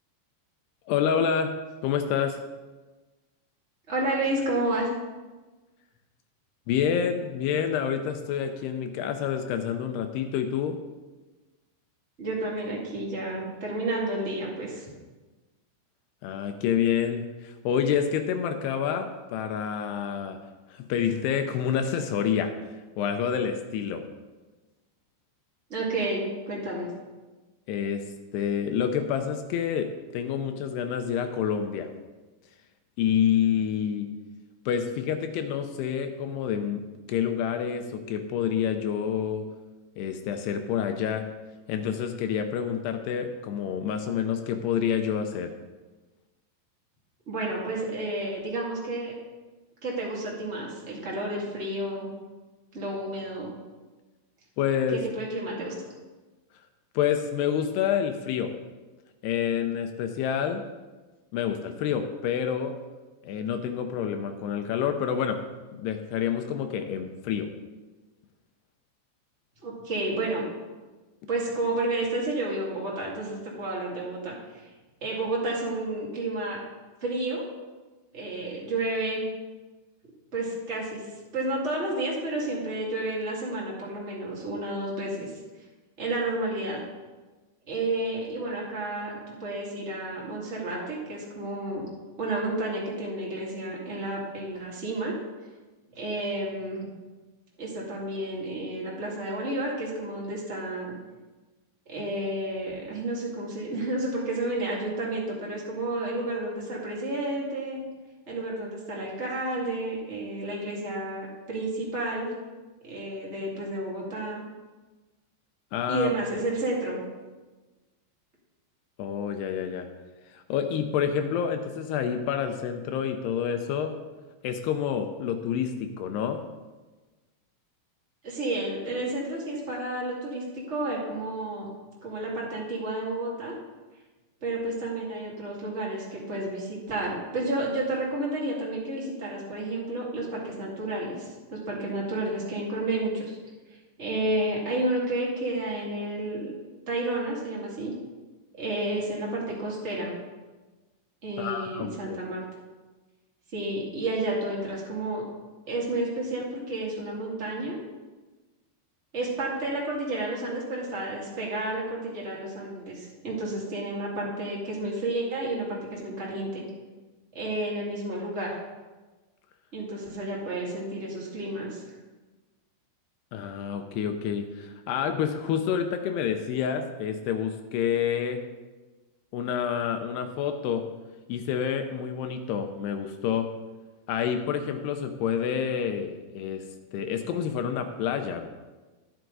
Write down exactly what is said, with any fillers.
Hola, hola, ¿cómo estás? Hola Luis, ¿cómo vas? Bien, bien, ahorita estoy aquí en mi casa descansando un ratito, ¿y tú? Yo también aquí ya terminando el día, pues. Ah, qué bien. Oye, es que te marcaba para pedirte como una asesoría o algo del estilo. Ok, cuéntame. Este, lo que pasa es que tengo muchas ganas de ir a Colombia. Y pues fíjate que no sé cómo de qué lugares o qué podría yo este, hacer por allá. Entonces quería preguntarte como más o menos qué podría yo hacer. Bueno, pues eh, digamos que, ¿qué te gusta a ti más? ¿El calor, el frío, lo húmedo? ¿Qué Pues, tipo de clima te gusta? pues me gusta el frío. En especial me gusta el frío, pero eh, no tengo problema con el calor. Pero bueno, dejaríamos como que en frío. Ok, bueno, pues como primera instancia yo vivo en Bogotá, entonces te puedo hablar de Bogotá. Eh, Bogotá es un clima frío, eh, llueve pues casi, pues no todos los días, pero siempre llueve en la semana por lo menos una o dos veces en la normalidad. Eh, y bueno, acá tú puedes ir a Monserrate, que es como una montaña que tiene una iglesia en la, en la cima. Em, Está también eh, la Plaza de Bolívar, que es como donde está, eh, ay, no sé cómo se, no sé por qué se me viene ayuntamiento, pero es como el lugar donde está el presidente, el lugar donde está el alcalde, eh, la iglesia principal eh, de, pues, de Bogotá y Ah, demás, es el centro. oh, ya, ya, ya. Oh, y por ejemplo, entonces ahí para el centro y todo eso es como lo turístico, ¿no? Sí, en, en el centro sí es para lo turístico, ver como, como la parte antigua de Bogotá, pero pues también hay otros lugares que puedes visitar. Pues yo, yo te recomendaría también que visitaras, por ejemplo, los parques naturales. Los parques naturales que hay en Colombia hay muchos. Eh, hay uno que queda en el Tayrona, se llama así, eh, es en la parte costera, Ah, eh, en ok. Santa Marta. Sí, y allá tú entras como, es muy especial porque es una montaña. Es parte de la cordillera de los Andes, pero está despegada a la cordillera de los Andes. Entonces tiene una parte que es muy fría y una parte que es muy caliente eh, en el mismo lugar. Entonces allá puedes sentir esos climas. Ah, ok, ok. Ah, pues justo ahorita que me decías, este, busqué una, una foto y se ve muy bonito, me gustó. Ahí, por ejemplo, se puede, este, es como si fuera una playa.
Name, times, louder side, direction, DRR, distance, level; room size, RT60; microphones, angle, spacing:
voice 1, 0.9-1.5 1.8-2.4 6.7-10.8 16.2-20.4 20.7-22.5 23.0-24.0 27.7-28.0 28.3-29.9 30.1-31.9 33.0-34.1 34.7-36.8 37.1-39.5 40.0-41.2 41.7-45.5 54.6-55.0 57.0-58.5 59.2-60.6 61.3-62.7 63.2-65.4 65.7-67.5 115.7-116.1 119.0-119.9 120.3-123.9 124.4-126.4 151.4-152.2 173.3-178.4 179.3-180.8 181.3-183.5 184.1-186.6 186.9-188.5, left 8 dB, 80° left, 6 dB, 2.4 m, -28 dB
voice 2, 3.9-4.9 12.2-14.9 25.7-26.9 47.2-49.1 49.8-52.1 52.7-53.5 54.9-55.7 69.6-70.4 71.3-74.3 75.0-76.6 77.0-77.4 78.1-79.2 80.3-81.0 81.3-85.3 86.0-86.8 87.7-89.1 89.4-91.8 92.2-95.1 95.9-96.9 97.6-100.9 101.9-107.8 108.3-112.3 112.8-114.4 115.9-117.0 128.2-131.7 132.0-133.5 134.4-143.4 144.0-146.5 146.9-147.9 148.5-150.1 151.2-152.4 153.5-155.2 155.7-157.8 159.1-166.6 167.3-168.5 169.7-171.8, right 1 dB, 35° right, -4 dB, 1.2 m, -31 dB
12.5 x 9.4 x 3.9 m, 1.2 s
omnidirectional pair, 5.3 m